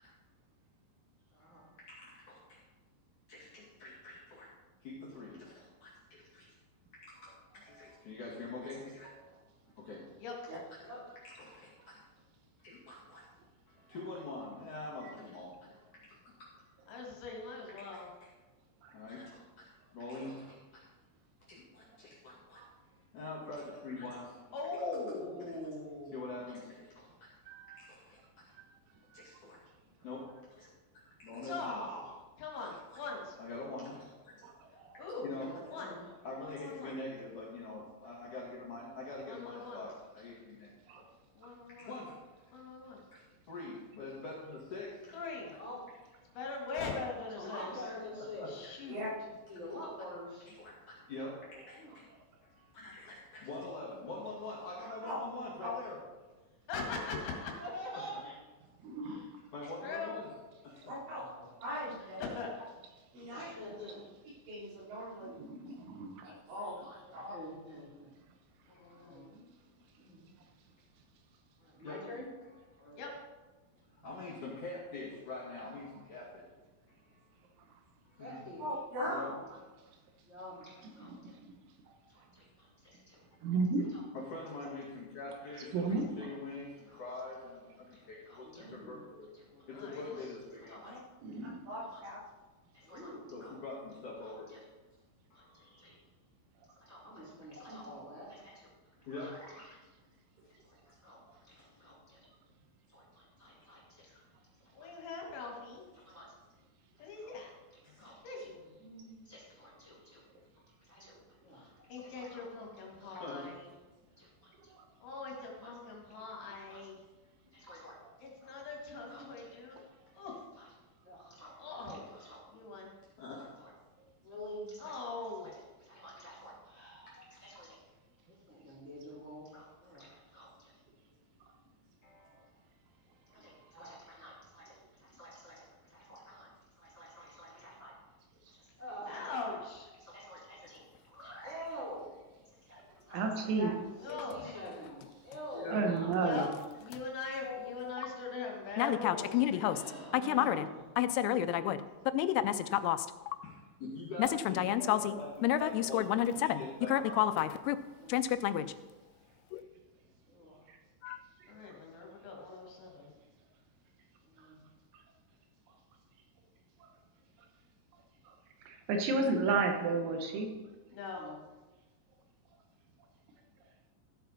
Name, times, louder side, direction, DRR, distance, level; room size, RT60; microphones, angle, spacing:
voice 1, 1.3-1.7 10.8-11.1 15.5-15.7 24.7-26.2 31.6-32.1 35.2-36.1 45.5-45.8 47.2-48.5 49.5-50.5 51.7-52.1 57.6-58.3 61.1-61.5 63.3-64.1 67.1-68.1 68.9-69.2 70.0-70.2 71.6-72.3 72.8-73.1 75.5-75.7 78.2-78.7 80.2-81.3 82.1-83.2 83.9-84.0 85.8-86.4 86.9-87.0 87.9-89.7 90.1-90.2 90.6-91.0 91.9-92.0 92.7-93.6 94.2-94.6 95.3-96.0 96.7-98.7 99.0-99.8 100.6-101.2 101.5-102.3 102.9-104.1 104.6-104.9 106.0-106.3 107.0-107.3 108.0-108.4 108.8-110.2 110.8-111.2 111.4-112.5 113.0-113.2 114.2-114.7 115.6-115.7 116.6-116.9 117.5-118.0 118.4-118.6 118.8-119.6 120.6-120.7 121.0-122.4 123.3-123.7 124.2-125.0 125.4-125.6 125.9-127.8 128.3-130.8 133.3-136.5 136.8-137.9 138.5-139.6 140.0-142.1 142.7-143.5 144.0-146.1 149.6-151.2 157.9-158.2 160.3-160.6 164.2-164.6 171.1-171.3, equal, 5° right, -8 dB, 3.6 m, -48 dB
voice 2, 1.9-2.6 3.3-4.5 4.8-6.5 7.0-9.1 9.8-10.0 10.4-10.5 11.2-12.0 12.6-13.2 13.7-15.6 16.1-16.5 17.8-18.3 18.9-19.4 19.9-20.9 21.5-22.6 23.1-24.4 26.1-27.1 27.8-28.2 29.1-29.6 30.0-30.3 30.6-30.7 31.2-31.6 32.6-33.0 33.4-34.5 35.2-35.5 36.2-40.7 41.8-42.1 43.1-45.2 48.4-48.5 49.6-49.7 50.6-52.0 52.4-56.0 57.9-58.3 59.5-60.3 60.6-60.9 68.7-69.0 71.8-72.0 74.0-76.4 78.0-78.3 79.0-79.3 84.1-89.3 89.7-90.8 93.3-94.5 95.3-96.0 99.0-99.3 101.5-101.7 101.9-102.1 103.5-103.6 107.8-108.0 110.4-110.5 113.1-113.5 120.0-120.2 123.2-123.5 132.0-132.5 134.1-134.2 137.2-137.3 144.4-144.5 145.5-145.9 153.4-153.5 153.8-157.2, left 2 dB, 50° left, -6 dB, 2.8 m, -45 dB
voice 3, 16.9-18.1 24.5-25.6 31.5-31.9 32.4-33.4 35.0-35.3 35.7-36.0 36.4-37.0 39.3-39.8 41.3-41.9 42.5-43.0 45.1-45.5 46.3-47.7 48.5-49.0 56.7-57.5 59.0-59.3 59.8-60.1 62.2-62.5 68.7-69.3 73.0-73.1 89.5-90.3 104.1-104.2 104.7-105.8 107.0-107.5 108.2-108.6 111.5-113.7 115.0-117.0 118.2-119.8 120.1-120.4 121.6-121.9 122.5-122.9 124.8-125.5 139.1-139.9 144.0-144.5 146.2-146.5 146.8-149.8 152.4-152.5 154.5-154.7 161.5-163.1 170.9-171.3, left 4 dB, 70° left, 0 dB, 4.1 m, -42 dB
voice 4, 27.5-27.8 29.1-29.2 34.4-34.9 40.9-41.0 58.8-59.2 65.5-66.3 81.0-81.3 83.4-83.9 85.7-86.3 91.2-91.6 143.1-143.7 145.7-146.5 160.7-160.8 168.7-170.5, right 3 dB, 80° right, 4 dB, 3.9 m, -32 dB
voice 5, 60.9-61.2 61.6-62.3 63.1-63.5 64.5-65.4 66.2-67.4 78.6-79.5 90.8-91.0 91.4-92.2 143.1-143.7, equal, 60° right, -7 dB, 5.6 m, -40 dB
voice 6, 147.5-148.0 148.8-149.8 150.1-150.7 151.0-151.8 152.1-153.0 154.2-155.2 155.4-156.6 156.9-157.8 158.1-158.7 159.5-159.6 161.0-161.2, left 12 dB, 90° left, 12 dB, 3.3 m, -30 dB
14.5 x 8.1 x 4.1 m, 1.2 s
omnidirectional pair, 6.0 m